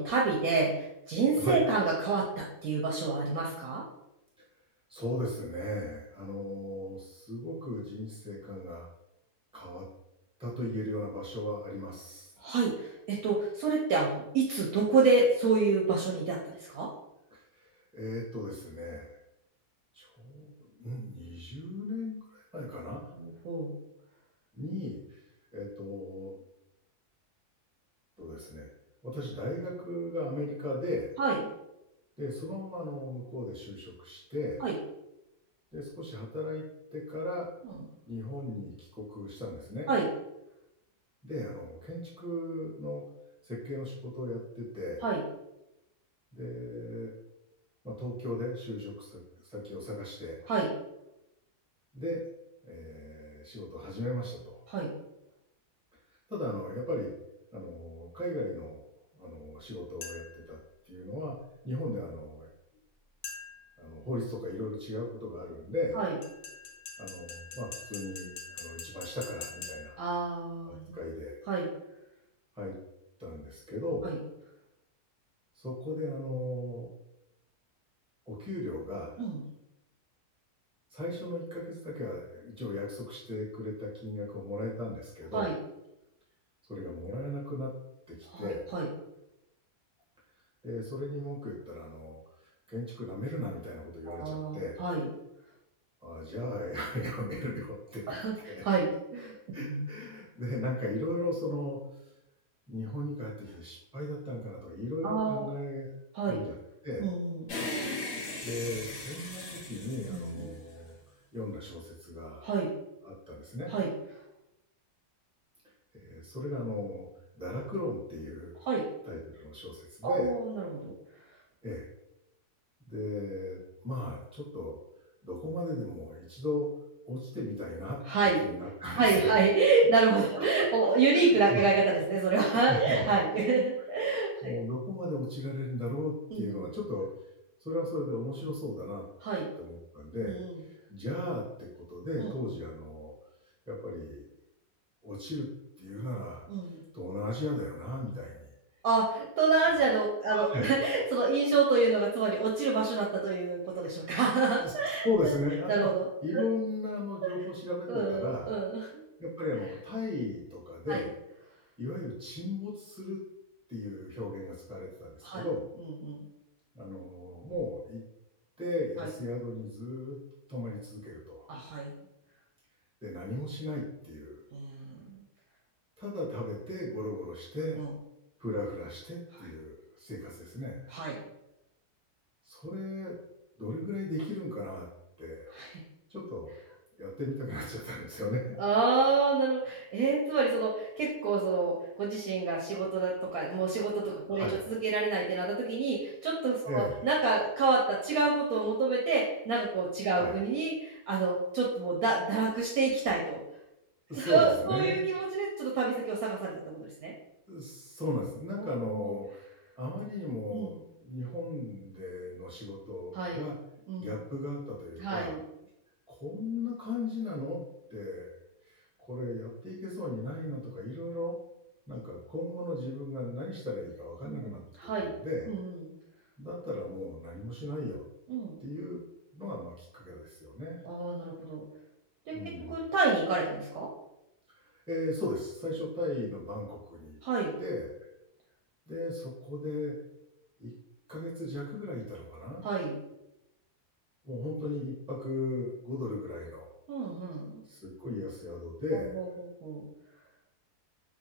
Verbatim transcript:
旅で人はい。生観が変わったっていう場所はありますか？そうですね。あの、すごく人生観が変わったと言えるような場所はあります。はい。えっと、それってあの、いつどこでそういう場所に出会ったんですか？えっとですね、ちょうど、うん、にじゅうねんくらい前かな？ほうほう。に、えっととですね、私大学がアメリカで、はい。で、そのままあの向こうで就職して、はい。で、少し働いてからうん。日本に帰国したんですね。はい。で、あの建築の設計の仕事をやってて、はい。で、まあ、東京で就職さ先を探して、はい。で、えー仕事を始めましたと。はい。ただあの、やっぱりあの、海外のあの、仕事をやってたっていうのは、日本であのあの、法律とかいろいろ違うことがあるんで、はい。あの、まあ、普通にあの、一番下からみたいなあ扱いであ、はい。入ったんですけど、はい。そこであの、お給料がうん。最初のいっかげつだけは一応約束してくれた金額をもらえたんですけど、はい。それがもらえなくなってきはい。て、はい。で、それに文句言ったら、あの、建築なめるなみたいなこと言われちゃっああ、て、はい。ああ、じゃあやめるよって言って、はい。で、なんかいろいろその、日本に帰ってきて失敗だったんかなとかいろいろ考あえあ、はい。込んじゃっうて、んうん。で、そんな時にあうんうん。の、読んだ小説がはい。あったんですね。はい。えーそれがあの、堕落論っていうはい。タイトルの小説あで、あ、なるほど。ええ、で、まあ、ちょっとどこまででも一度落ちてみたいなっていう気はい。になったんではいすよ。はい。なるほど。おユニークな考え方ですね、それは。はい。はい。もうどこまで落ちられるんだろうっていうのは、うん。ちょっとそれはそれで面白そうだなっはい。て思ったんで、うんうん。じゃあってことで、うん。当時あの、やっぱり落ちるっていうなら、うん。東南アジアだよなみたいに。あ、東南アジアの、あの、はい。その印象というのが、つまり落ちる場所だったということでしょうか？そうですね。あ、ま、なるほど。いろんなあの情報を調べてたうんら、うん。やっぱりあのタイとかはい。で、いわゆる沈没するっていう表現が使われてたんですけはい。ど、うんうん。あの、もう行ってはい。安宿にずっと泊まり続けると。あ、はい。で、何もしないっていう。うーん。ただ食べてゴロゴロして、うん。フラフラしてってはい。いう生活ですね。はい。それ、どれぐらいできるんかなって、はい。ちょっとやってみたくなっちゃったんですよね。ああ、なるほど。ええ、つまりその、結構その、ご自身が仕事だとか、もう仕事とかこれ以はい。上続けられないってなった時に、ちょっとその、ええ、なんか変わった違うことを求めて、なんかこう違うはい。国に、あの、ちょっともうだ堕落していきたいと。そうそうですそういう気ね。持ちでちょっと旅先を探されたってことですね。そうなんです。なんかあおお。の、あまりにもうん。日本での仕事はい。がうん。ギャップがあったというか、はい。こんな感じなのって、これやっていけそうにないなとかいろいろ、なんか今後の自分が何したらいいか分かんなくなってはい。くるんで、うんうん。だったらもう何もしないようん。っていうのが、ま、きっかけですよね。ああ、なるほど。で、結うん。局タイに行かれたんですか？ええ、そうです。最初タイのバンコクに行っはい。て、で、そこでいっかげつ弱ぐらいいたのかな。はい。もうほんとにいっぱくごドルぐらいのうんうん。すっごい安宿で、ほうほうほうほう。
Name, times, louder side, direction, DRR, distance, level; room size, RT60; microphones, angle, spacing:
voice 1, 0.0-3.8 12.4-16.9 23.1-23.7 31.2-31.4 34.6-34.8 37.6-37.8 39.9-40.1 45.0-45.2 50.5-50.7 54.7-54.9 65.9-66.1 70.0-70.9 71.5-71.7 74.0-74.2 79.2-79.4 85.3-85.6 88.3-88.9 94.1-95.1 98.1-98.3 98.6-99.3 99.7-99.9 105.0-105.5 106.1-106.4 107.0-107.5 110.1-110.5 112.4-112.7 113.7-113.9 118.7-118.9 120.0-120.9 128.1-128.4 129.0-134.3 136.3-136.6 139.2-139.5 140.2-140.6 142.2-142.3 146.5-146.8 148.8-155.3 155.7-156.1 156.3-156.4 157.2-157.3 157.9-158.9 160.9-161.0 165.2-165.5 166.0-166.2 169.0-169.1 171.5-171.9 174.5-175.2 177.8-177.9 180.9-181.2 185.5-185.8 188.6-203.4 204.1-207.1 208.6-209.1 210.5-210.8 213.1-213.4 213.9-214.1 215.0-215.4 224.2-225.1 225.5-225.9 228.3-228.6 230.8-231.6 232.6-233.9 237.2-237.6 242.6-243.0 246.9-247.6 249.1-249.3 249.6-249.9, right 4 dB, 70° right, -3 dB, 0.9 m, -28 dB
voice 2, 4.9-8.9 9.5-9.8 10.4-12.3 17.3-19.2 19.9-20.5 20.8-23.0 24.5-25.2 25.5-26.3 28.2-28.7 29.0-31.1 32.2-34.6 35.7-36.6 36.9-37.5 38.1-39.9 41.2-43.0 43.4-45.0 46.3-47.1 47.8-50.4 51.9-52.2 52.6-54.6 56.3-57.1 57.5-58.8 59.1-60.6 60.8-61.3 61.6-62.5 63.8-66.0 67.0-70.0 70.6-71.4 72.6-72.7 73.2-74.1 75.5-76.9 78.3-79.2 80.9-85.5 86.7-87.7 88.1-88.7 90.6-92.2 92.7-94.8 96.0-98.2 98.5-98.6 99.5-101.8 102.7-105.9 106.2-106.5 106.8-107.1 108.4-110.9 111.3-112.5 113.0-113.7 115.9-117.1 117.3-118.6 119.0-120.3 121.6-121.9 122.9-124.8 125.2-126.7 127.1-128.0 128.4-129.3 130.3-130.5 130.8-131.6 132.7-133.0 133.3-133.5 134.4-137.1 137.6-139.0 139.6-143.1 143.7-144.2 145.0-145.5 145.8-148.5 150.3-150.7 153.9-154.2 154.6-154.7 155.0-155.9 156.2-158.5 159.2-161.1 161.8-163.2 163.7-165.7 166.7-168.0 168.6-170.2 170.5-171.5 173.0-174.4 176.0-177.8 178.4-180.8 182.4-183.1 183.6-184.9 185.2-185.5 186.1-186.7 187.0-188.4 194.3-194.6 196.6-197.1 200.1-200.4 204.1-205.0 207.5-209.3 209.8-213.5 214.0-215.4 216.1-217.6 217.9-218.3 218.7-218.8 219.1-221.3 221.9-225.5 226.4-228.0 228.6-229.0 229.3-230.8 232.3-232.8 234.9-237.2 237.6-237.9 238.9-239.9 240.6-240.7 241.1-242.6 244.2-246.7 247.7-249.2, left 1 dB, 5° right, -6 dB, 0.6 m, -37 dB
sound 1, 60.0-60.5 63.2-63.7 66.2-70.1, left 5 dB, 75° left, 1.1 m, -44 dB
sound 2, 107.5-111.0, left 2 dB, 55° left, 0.8 m, -38 dB
2.7 x 2.4 x 2.8 m, 0.87 s
omnidirectional pair, 1.7 m